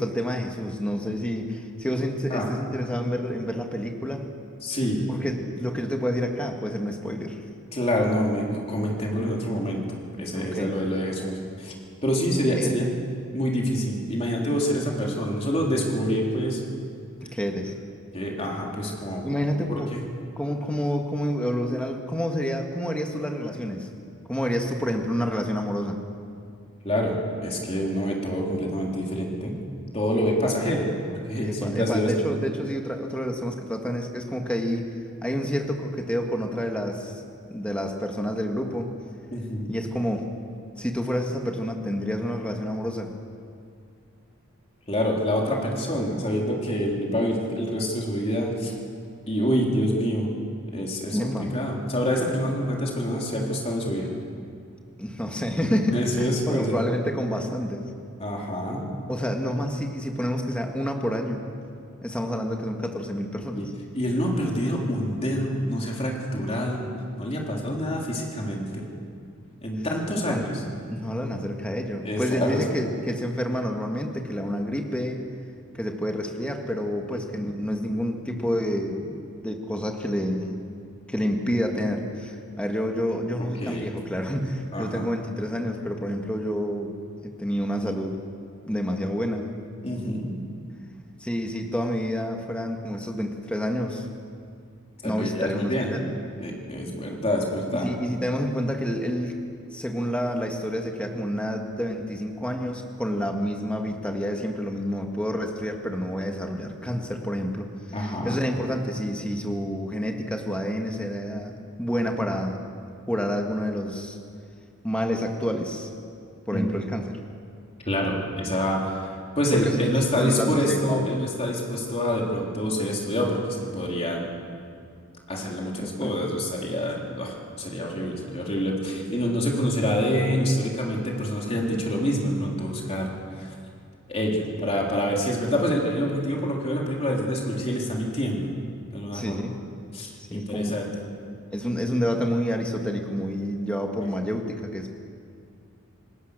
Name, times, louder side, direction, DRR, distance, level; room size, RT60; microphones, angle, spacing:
voice 1, 0.0-4.3 5.1-7.4 10.3-11.3 12.5-12.7 17.2-17.7 19.2-19.9 20.4-23.9 24.3-26.0 31.4-34.9 35.2-37.2 37.5-38.9 39.7-40.3 40.8-43.1 51.1-51.5 55.0-57.9 59.1-61.5 62.0-63.6 70.2-70.4 70.9-75.2 75.7-80.6 81.1-86.9 87.2-88.2 88.7-89.5 90.0-90.2 91.2-94.0 95.0-96.1 97.7-99.3 99.7-107.7 108.0-112.6 113.1-114.2 114.8-115.9 116.5-117.2 119.5-119.9 120.2-121.1 125.7-126.2 134.7-134.8 139.1-139.5 140.3-140.7 141.5-144.9, equal, 5° left, 2 dB, 1.7 m, -28 dB
voice 2, 4.6-5.0 7.7-11.7 12.0-12.9 13.3-16.6 18.1-19.3 19.9-20.0 26.8-29.6 29.9-32.1 39.3-39.7 44.9-48.7 49.3-50.3 50.7-54.1 55.9-56.8 58.2-58.9 63.6-63.7 63.9-66.9 67.2-68.9 69.6-70.6 72.0-72.6 77.3-77.5 83.6-83.9 84.7-85.1 89.8-90.4 95.0-95.9 96.4-97.9 107.9-108.4 116.5-116.6 117.9-119.1 119.4-124.3 125.3-133.1 133.4-133.5 134.1-138.5 138.9-139.4 139.9-140.9 144.0-144.1, equal, 25° left, -1 dB, 3.7 m, -26 dB
27.5 x 20.0 x 6.7 m, 2.3 s
head